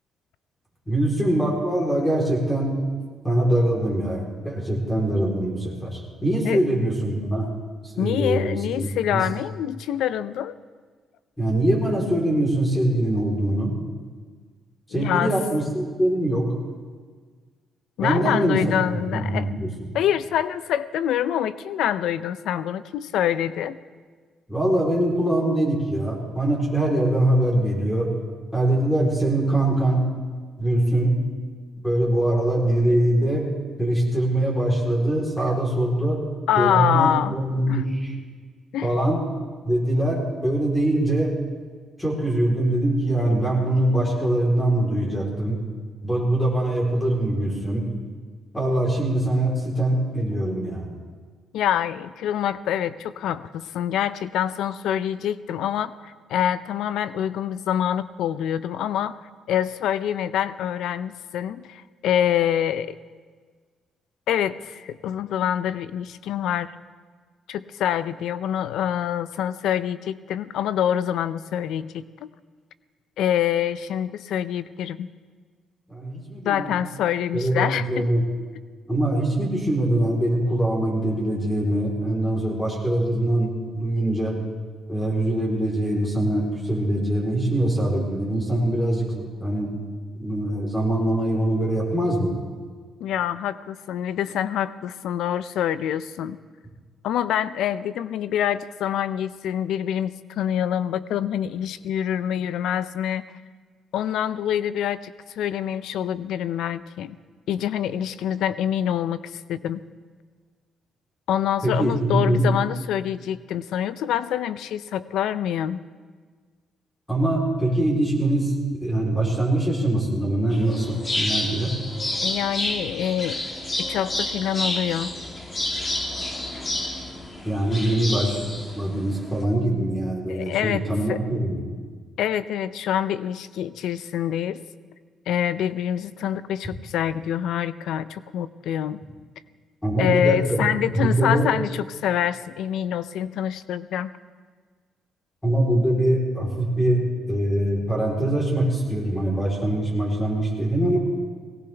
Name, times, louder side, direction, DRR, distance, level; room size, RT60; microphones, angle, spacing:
voice 1, 0.9-2.8 3.2-7.5 8.0-9.2 11.4-13.7 14.9-16.5 18.0-18.7 19.1-19.9 24.5-28.1 28.5-30.1 30.6-31.1 31.8-33.5 33.8-36.2 36.5-38.1 38.8-39.2 39.7-41.3 42.0-45.6 46.0-47.9 48.5-51.0 75.9-76.7 77.3-78.2 78.9-84.4 84.9-89.7 90.2-92.3 111.6-112.4 117.1-121.7 127.4-128.5 128.8-131.6 139.8-141.5 145.4-147.0 147.3-151.0, right 1 dB, 10° left, -3 dB, 3.8 m, -23 dB
voice 2, 8.0-10.6 14.9-15.4 18.0-19.5 19.9-23.8 36.5-37.4 37.7-37.8 38.7-38.9 51.5-59.2 59.5-63.0 64.3-66.7 67.5-72.3 73.2-75.1 76.5-78.1 93.0-96.4 97.0-103.2 103.9-105.1 105.4-107.2 107.5-109.2 109.5-109.8 111.3-115.8 122.2-123.4 123.8-125.1 130.3-130.8 131.1-131.2 132.2-134.6 135.3-139.0 140.0-144.1, left 10 dB, 80° left, 15 dB, 0.5 m, -26 dB
sound 1, 120.5-129.4, left 1 dB, 30° left, 1.8 m, -29 dB
19.5 x 17.5 x 3.4 m, 1.5 s
cardioid pair, 90°, 0 cm